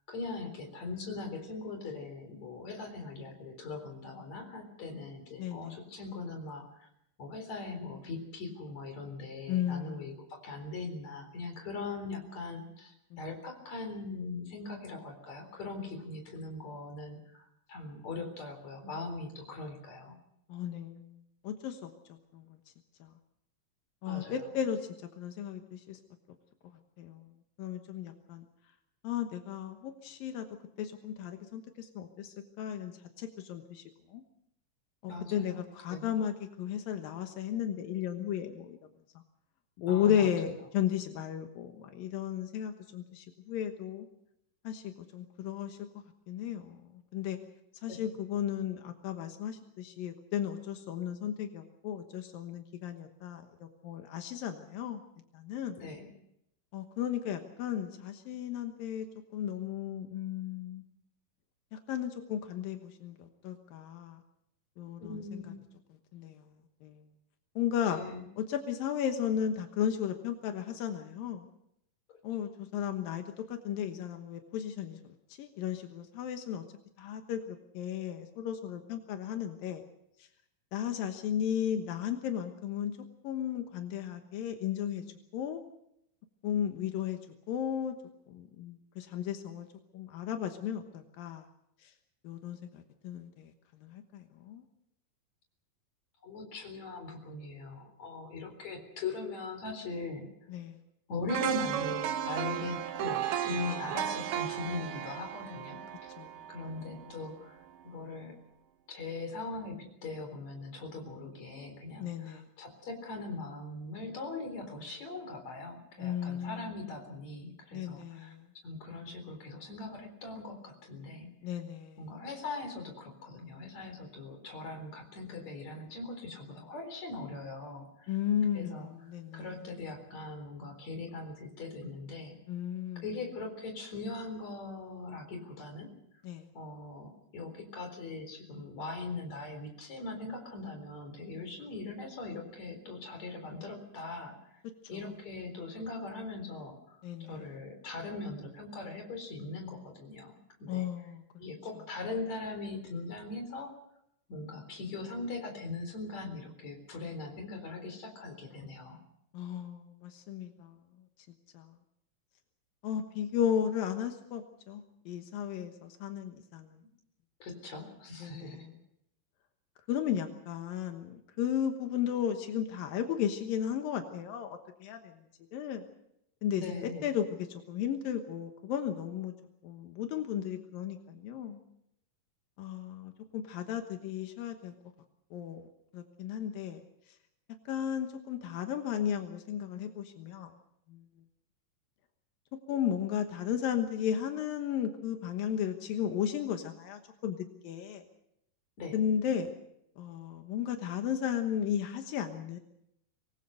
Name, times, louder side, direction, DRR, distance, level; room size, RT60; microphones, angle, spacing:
voice 1, 0.1-6.9 7.2-20.2 24.1-24.7 35.0-35.6 35.9-36.1 39.9-40.3 55.8-56.1 65.0-65.6 67.8-68.3 96.2-100.6 101.1-106.1 106.5-108.3 108.9-118.3 118.6-121.3 122.0-128.2 128.5-128.9 129.3-132.4 133.0-135.9 136.5-144.6 144.9-147.0 147.3-150.9 151.4-153.7 154.3-159.0 167.4-168.7 176.5-177.1 198.8-199.0, left 3 dB, 50° left, 5 dB, 5.1 m, -41 dB
voice 2, 5.4-5.8 9.5-10.1 20.5-22.5 23.0-23.1 24.0-24.9 25.2-26.0 27.0-27.3 27.6-28.4 29.0-30.5 30.8-33.8 34.1-34.2 35.0-38.8 39.8-44.1 44.6-45.8 46.3-47.4 47.8-55.0 55.3-55.8 56.7-59.1 59.3-60.8 61.7-64.2 64.8-65.4 66.1-66.5 66.8-67.0 67.6-68.0 68.4-71.5 72.2-75.0 75.3-76.6 77.0-79.8 80.2-80.3 80.7-83.0 83.2-85.0 85.3-85.6 86.4-87.2 87.5-88.0 88.3-89.7 89.9-91.5 91.8-91.9 92.2-94.6 100.5-100.8 106.2-106.4 112.0-112.5 116.0-116.6 117.7-118.4 121.4-122.0 128.1-129.5 132.5-133.0 136.2-136.5 147.0-147.4 150.7-151.2 159.3-160.8 161.5-161.7 162.8-166.8 168.2-168.7 169.9-175.2 175.5-175.8 176.4-179.3 179.6-181.6 182.6-184.7 185.3-185.7 185.9-186.8 187.7-190.5 190.9-191.0 192.7-198.0 198.9-199.5 200.0-202.6, left 9 dB, 90° left, 5 dB, 3.0 m, -34 dB
sound 1, 101.3-107.3 107.7-107.8, right 11 dB, 75° right, 2.7 m, -35 dB
25.0 x 19.5 x 6.5 m, 0.77 s
omnidirectional pair, 4.0 m